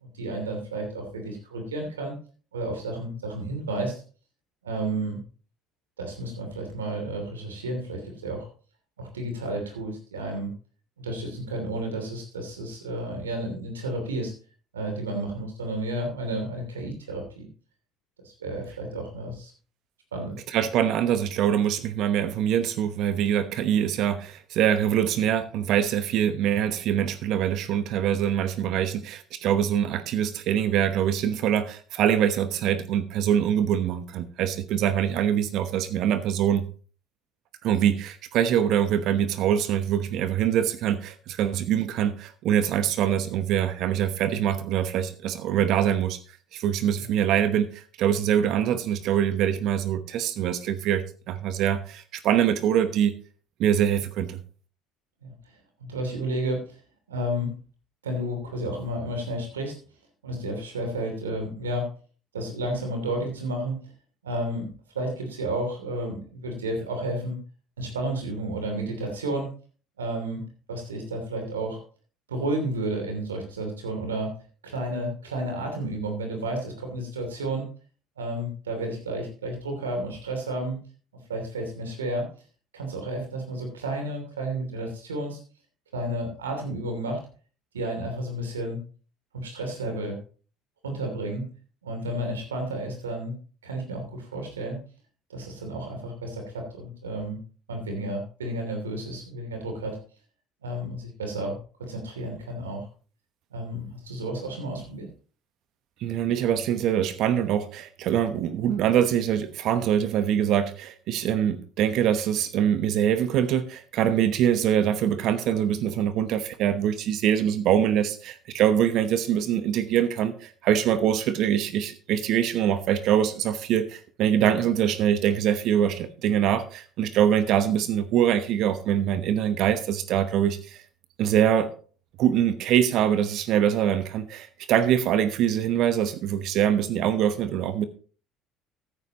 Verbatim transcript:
und die einen dann vielleicht auch wirklich korrigieren kann oder auf Sachen Sachen hinweist. Ähm, das müsste man vielleicht mal, äh, recherchieren. Vielleicht gibt's ja auch auch digitale Tools, die einem unterstützen können, ohne dass es dass es, äh, eher 'ne 'ne Therapie ist, äh, die man machen muss, sondern eher eine eine K I-Therapie. Das wäre vielleicht auch was Spannendes. Total spannender Ansatz. Ich glaube, da muss ich mich mal mehr informieren zu, weil wie gesagt, K I ist ja sehr revolutionär und weiß sehr viel mehr als wir Menschen mittlerweile schon, teilweise in manchen Bereichen. Ich glaube, so 'n aktives Training wäre, glaube ich, sinnvoller, vor allem, weil ich's auch zeit und personenungebunden machen kann. Heißt, ich bin, sage ich mal, nicht angewiesen darauf, dass ich mit anderen Personen irgendwie spreche oder irgendwer bei mir zu Hause ist, sondern ich wirklich mich einfach hinsetzen kann, das Ganze üben kann, ohne jetzt Angst zu haben, dass irgendwer, ja, mich da fertig macht oder vielleicht, dass auch irgendwer da sein muss. Ich wirklich so 'n bisschen für mich alleine bin. Ich glaube, es ist 'n sehr guter Ansatz und ich glaube, den werde ich mal so testen, weil es klingt vielleicht nach 'ner sehr spannenden Methode, die mir sehr helfen könnte. Ja. Und was ich überlege, ähm, wenn du quasi auch immer immer schnell sprichst und es dir schwerfällt, ähm, ja, das langsam und deutlich zu machen, ähm, vielleicht gibt's ja auch ähm, würde dir auch helfen, Entspannungsübungen oder Meditation, ähm, was dich dann vielleicht auch beruhigen würde in solchen Situationen oder kleine kleine Atemübungen. Wenn du weißt, es kommt 'ne Situation, ähm, da werde ich gleich gleich Druck haben und Stress haben und vielleicht fällt's mir schwer, kann's auch helfen, dass man so kleine kleine Meditations kleine Atemübungen macht, die einen einfach so 'n bisschen vom Stresslevel runterbringen. Und wenn man entspannter ist, dann kann ich mir auch gut vorstellen, dass es dann auch einfach besser klappt und, ähm, man weniger weniger nervös ist, weniger Druck hat, ähm, und sich besser konzentrieren kann auch. Ähm, hast du so was auch schon mal ausprobiert? Ne, noch nicht, aber es klingt sehr, sehr spannend und auch, ich glaube, 'n guten Ansatz, den ich vielleicht fahren sollte, weil wie gesagt, ich, ähm, denke, dass es, ähm, mir sehr helfen könnte. Grade Meditieren soll ja dafür bekannt sein, so 'n bisschen, dass man runterfährt, wirklich die Seele so 'n bisschen baumeln lässt. Ich glaube wirklich, wenn ich das so 'n bisschen integrieren kann, habe ich schon mal große Schritte rich rich richtige Richtung gemacht, weil ich glaube, es ist auch viel meine Gedanken sind sehr schnell, ich denke sehr viel über schn Dinge nach und ich glaube, wenn ich da so 'n bisschen Ruhe reinkriege, auch in meinen inneren Geist, dass ich da, glaube ich, 'n sehr guten Case habe, dass es schnell besser werden kann. Ich danke dir vor allen Dingen für diese Hinweise. Das hat mir wirklich sehr 'n bisschen die Augen geöffnet und auch mit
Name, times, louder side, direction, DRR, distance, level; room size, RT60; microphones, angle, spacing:
voice 1, 0.0-2.2 2.5-3.9 4.6-5.2 6.0-8.5 9.0-10.5 11.0-14.3 14.7-17.5 18.4-19.5 20.1-20.4 47.0-47.1 55.2-55.3 55.8-56.6 57.1-57.5 58.0-59.8 60.2-61.9 62.3-63.8 64.2-64.7 64.9-67.4 67.8-69.5 70.0-71.8 72.3-74.3 74.6-77.7 78.2-80.8 81.3-82.3 82.7-85.4 85.9-87.2 87.7-88.8 89.3-90.2 90.8-91.5 91.8-93.3 93.6-94.8 95.3-97.4 97.7-100.0 100.6-102.9 103.5-105.1, right 1 dB, 90° right, 3 dB, 2.8 m, -31 dB
voice 2, 20.5-36.7 37.6-46.2 46.5-53.2 53.6-54.4 106.0-130.8 131.2-131.7 132.2-137.9, right 9 dB, 60° right, 11 dB, 1.0 m, -24 dB
14.0 x 9.6 x 3.0 m, 0.39 s
hypercardioid pair, 65°, 0 cm